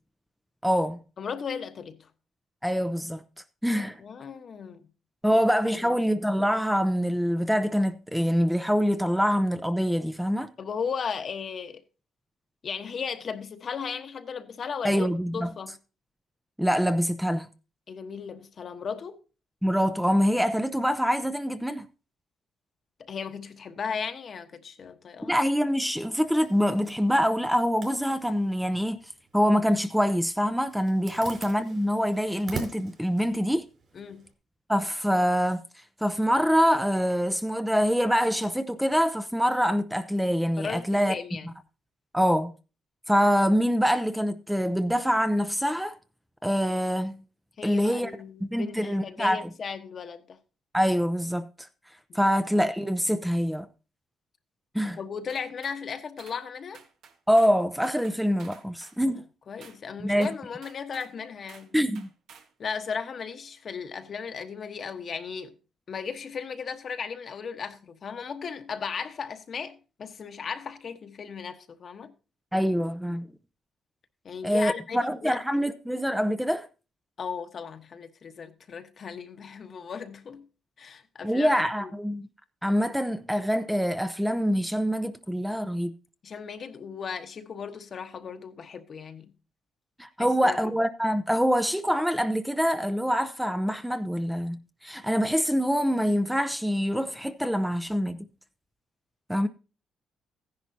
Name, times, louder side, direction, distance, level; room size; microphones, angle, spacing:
voice 1, 0.6-1.0 2.6-3.2 3.6-4.0 5.2-10.5 14.8-15.5 16.6-17.5 19.6-21.9 25.2-29.0 29.3-33.6 34.7-35.6 36.0-41.1 42.1-42.5 43.1-46.0 46.4-47.2 47.6-48.1 48.5-49.5 50.7-51.5 52.1-53.7 54.7-55.0 57.3-59.2 60.0-60.3 61.7-62.1 72.5-73.3 74.4-76.7 81.2-82.3 82.6-85.9 90.0-98.2 99.3-99.5, equal, 5° right, 0.7 m, -25 dB
voice 2, 1.2-2.1 4.0-4.8 5.3-5.4 5.7-5.9 10.6-11.8 12.6-15.7 17.9-19.2 23.0-25.3 31.2-31.4 33.9-34.3 40.6-41.5 47.6-50.4 52.1-52.3 55.0-56.8 59.5-61.7 62.6-65.5 65.9-72.1 74.2-75.6 77.2-80.5 80.8-81.9 86.2-89.3 90.2-90.7, left 6 dB, 50° left, 1.2 m, -36 dB
Zipper (clothing), 26.2-34.3, right 4 dB, 55° right, 4.5 m, -45 dB
sound 1, 55.3-55.8 56.2-56.4 56.7-57.6 57.8-59.0 59.6-59.8 60.2-61.1 61.5-61.7 62.0-62.5, right 6 dB, 75° right, 1.6 m, -52 dB
14.5 x 10.5 x 2.8 m
cardioid pair, 90°, 0 cm